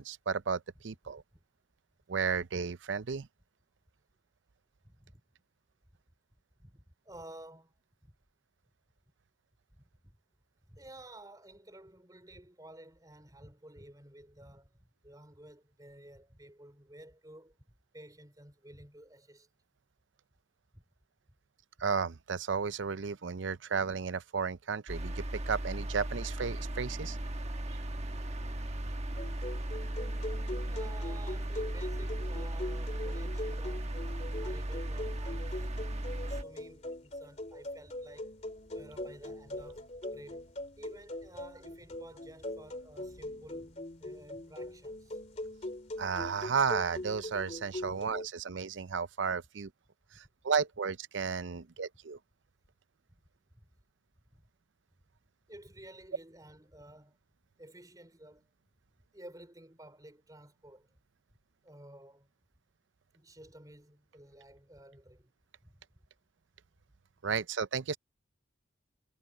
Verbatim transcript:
What about the people? Were they friendly? Uh, yeah, incredibility, polite and helpful even with the language barrier. People were too patient and willing to assist. Um, that's always a relief when you're traveling in a foreign country. Did you pick up any Japanese phrase, phrases? Uh, a few basic uh, konnichiwa, arigato, and uh, sumimasen. I felt like uh, by the end of trip, even uh, if it was just for uh, simple uh, interactions. Aha, those are essential ones. It's amazing how far a few polite words can get you. It really is an uh, efficiency of everything public transport uh, system is lag- uh, Right. So thank you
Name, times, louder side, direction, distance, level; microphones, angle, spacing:
voice 1, 0.0-1.2 2.1-3.3 21.8-27.2 46.0-49.7 50.2-52.2 67.2-68.0, right 5 dB, 70° right, 0.6 m, -33 dB
voice 2, 4.8-5.2 6.6-7.7 8.0-8.2 9.7-10.2 10.7-17.6 17.9-19.5 20.7-20.8 25.9-26.0 30.6-33.9 34.2-35.7 36.1-38.4 38.7-43.7 44.0-45.2 53.1-53.2 53.5-53.7 54.3-54.5 55.5-57.2 57.6-58.5 58.9-60.9 61.6-62.3 63.1-65.3 65.6-65.8, right 1 dB, 20° right, 4.9 m, -53 dB
sound 1, 24.9-36.4, right 1 dB, 35° right, 1.2 m, -36 dB
sound 2, 29.2-48.3, left 1 dB, 35° left, 2.5 m, -42 dB
head